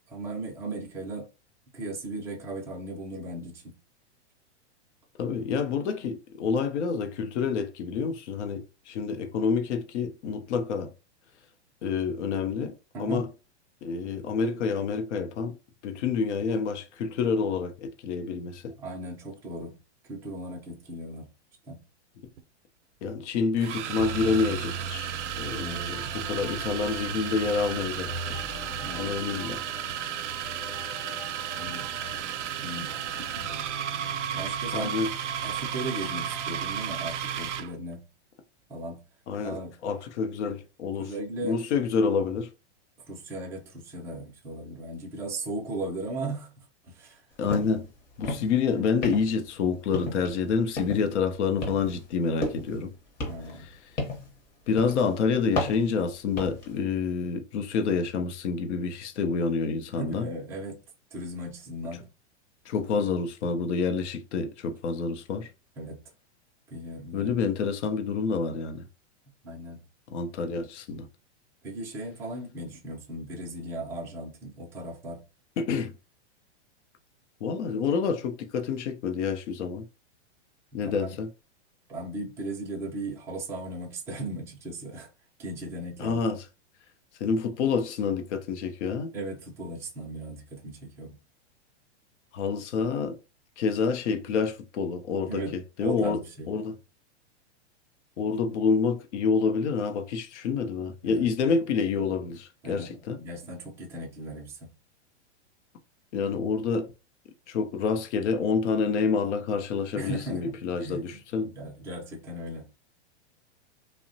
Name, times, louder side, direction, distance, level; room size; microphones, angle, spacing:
voice 1, 0.1-1.3 1.7-3.7 12.9-13.2 18.8-19.8 20.0-21.3 21.7-21.8 25.5-25.8 28.8-29.2 31.5-31.9 32.6-33.0 33.3-33.5 34.3-35.0 35.4-38.1 38.7-39.0 39.4-39.7 40.9-41.6 43.1-46.5 46.8-47.2 53.2-53.7 54.9-55.0 59.9-60.8 61.1-62.1 65.8-66.0 66.7-67.4 69.4-69.8 71.6-75.2 80.7-81.2 81.9-85.1 85.4-86.3 89.1-91.2 95.3-96.5 101.0-101.3 102.6-104.7 110.0-112.7, right 1 dB, 10° right, 0.3 m, -37 dB
voice 2, 5.2-10.9 11.8-12.7 13.0-13.3 13.8-15.5 15.8-18.7 23.0-25.1 25.4-28.4 29.0-29.6 34.7-35.1 39.3-41.1 41.4-42.5 47.4-47.9 48.2-52.9 53.6-53.7 54.7-60.3 62.7-65.5 67.1-68.8 70.1-71.1 75.6-75.9 77.4-79.8 80.7-81.3 86.0-86.4 87.2-89.1 92.3-93.1 93.6-95.4 95.8-96.2 96.5-96.7 98.2-103.2 106.1-106.9 107.5-111.5, left 5 dB, 75° left, 0.6 m, -28 dB
sound 1, 22.2-22.4 23.6-37.7, right 10 dB, 80° right, 0.5 m, -34 dB
sound 2, 24.0-37.6, right 2 dB, 55° left, 1.0 m, -41 dB
sound 3, 47.5-47.8 48.1-48.6 49.0-49.5 49.9-50.4 50.8-51.1 51.6-52.8 53.2-54.4 54.8-55.1 55.6-56.7, left 2 dB, 25° left, 0.7 m, -33 dB
2.9 x 2.1 x 2.6 m
hypercardioid pair, 140°, 35 cm